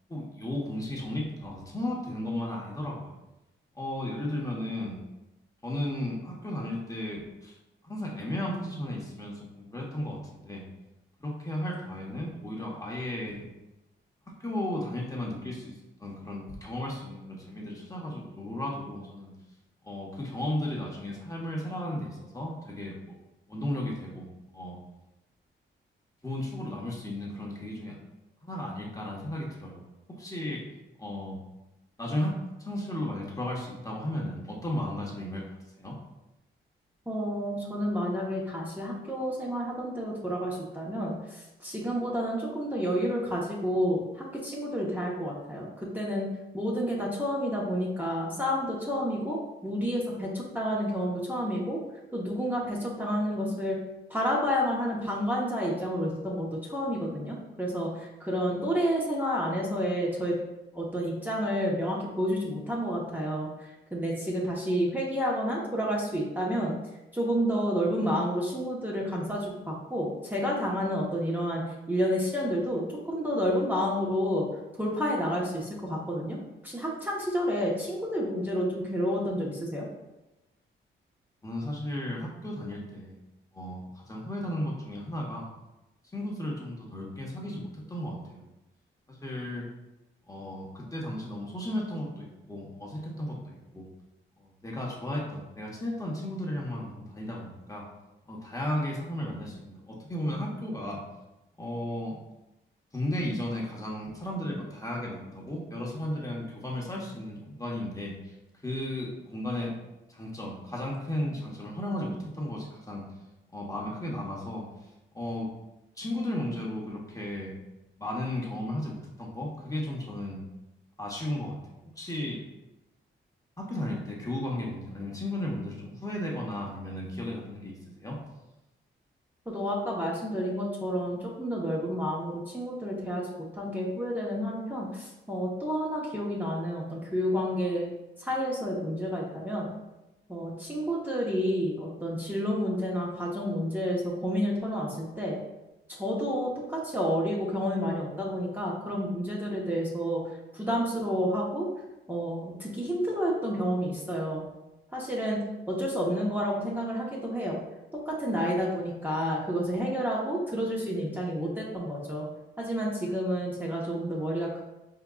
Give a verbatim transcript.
꼭 요 공식이 정립 어 성립되는 것만은 아니더라고요. 어 예를 들면은 저는 학교 다닐 때 항상 애매한 포지션에 있으면서 공부를 했던 것 같은데 그렇게 할 바에는 오히려 아예 학교 다닐 때만 느낄 수 있었던 그런 경험할 수 있는 그런 재미들을 찾아 가지고 놀아도 저는 어 그 경험들이 나중에 삶을 살아가는 데 있어서 되게 뭐 원동력이 되고 어 좋은 추억으로 남을 수 있는 그런 계기 중에 하나가 아닐까라는 생각이 들어요. 혹시 어 나중에 학창 시절로 만약에 돌아갈 수 있다고 하면은 어떤 마음가짐을 임할 것 같으세요? 어, 저는 만약에 다시 학교 생활하던 때로 돌아갈 수 있다면 지금보다는 조금 더 여유를 가지고 학교 친구들을 대할 것 같아요. 그때는 모든 게 다 처음이다 보니까 싸움도 처음이고 무리해서 배척당하는 경험도 처음이고 또 누군가 배척당하는 것을 바라봐야만 하는 방관자의 입장으로 있었던 것도 처음이거든요. 그래서 그런 또래 생활 안에서의 저의 어떤 입장을 명확히 보여주지 못한 것 같아요. 근데 지금 다시 회귀하거나 돌아갈 수 있다면 조금 더 넓은 마음으로 친구들을 감싸줄 것 같고, 제가 당하는 어떤 이러한 일련의 시련들도 조금 더 넓은 마음으로 돌파해 나갈 수 있을 것 같거든요. 혹시 학창 시절에 친구들 문제로 좀 괴로웠던 적 있으세요? 저는 사실 학교 다닐 때 어 가장 후회되는 것 중에 하나가 친구들을 좀 더 넓게 사귀지 못했던 것 같아요. 사실 어 그때 당시 너무 소심했던 것도 있고 어색했던 것도 있고 어 내가 좋아했던 내가 친했던 친구들이랑만 다니다 보니까 어 다양하게 사람을 만날 수 있는 어떻게 보면 학교가 어 군대 이전에 가장 사람들을 다양하게 만나고 여러 사람들이랑 교감을 쌓을 수 있는 공간인데 그 공간의 장점 가장 큰 장점을 활용하지 못했던 것이 가장 어 마음에 크게 남아서 어 친구들 문제로 그렇게 많은 경험을 하지 못했던 거 그게 좀 저는 아쉬운 것 같아요. 혹시 학교 다닐 때 교우 관계 문제 아니면 친구들 문제로 좀 후회되거나 아니면은 기억에 남는 게 있으세요? 저도 아까 말씀드린 것처럼 조금 더 넓은 마음으로 친구들을 대하지 못한 게 후회되는 한편, 어, 또 하나 기억이 나는 어떤 교육관계 사이에서의 문제가 있다면, 어, 친구들이 어떤 진로 문제나 가정 문제에서 고민을 털어놨을 때, 저도 똑같이 어리고 경험이 많이 없다 보니까 그런 문제들에 대해서 부담스러워하고, 어, 듣기 힘들어했던 경험이 있어요. 사실은 어쩔 수 없는 거라고 생각을 하기도 해요. 똑같은 나이다 보니까 그것을 해결하고 들어줄 수 있는 입장이 못 됐던 거죠. 하지만 지금은 제가 조금 더 머리가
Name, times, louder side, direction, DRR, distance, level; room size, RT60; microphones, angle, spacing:
voice 1, 0.1-3.2 3.7-5.0 5.6-7.6 7.8-10.6 11.2-13.5 14.4-19.3 19.8-23.1 23.5-24.3 24.5-24.8 26.2-28.0 28.4-29.8 30.2-30.6 31.0-31.4 32.0-35.5 35.8-36.0 81.4-83.2 83.5-85.5 86.1-88.5 89.1-89.7 90.3-93.9 94.4-97.9 98.3-101.0 101.6-102.2 102.9-108.3 108.6-109.8 110.1-113.0 113.5-114.7 115.1-115.5 116.0-117.5 118.0-120.4 121.0-121.6 122.0-122.4 123.6-128.2, left 1 dB, 15° left, -3 dB, 1.0 m, -34 dB
voice 2, 37.1-46.3 46.5-51.8 52.1-53.8 54.1-60.4 60.7-66.7 67.1-71.6 71.9-76.4 76.6-79.9 129.5-137.9 138.2-139.7 140.3-145.4 145.9-151.7 152.1-154.4 154.9-157.6 157.9-162.3 162.6-164.6, equal, 10° right, -4 dB, 0.9 m, -30 dB
4.4 x 3.7 x 2.3 m, 0.98 s
cardioid pair, 75°, 21 cm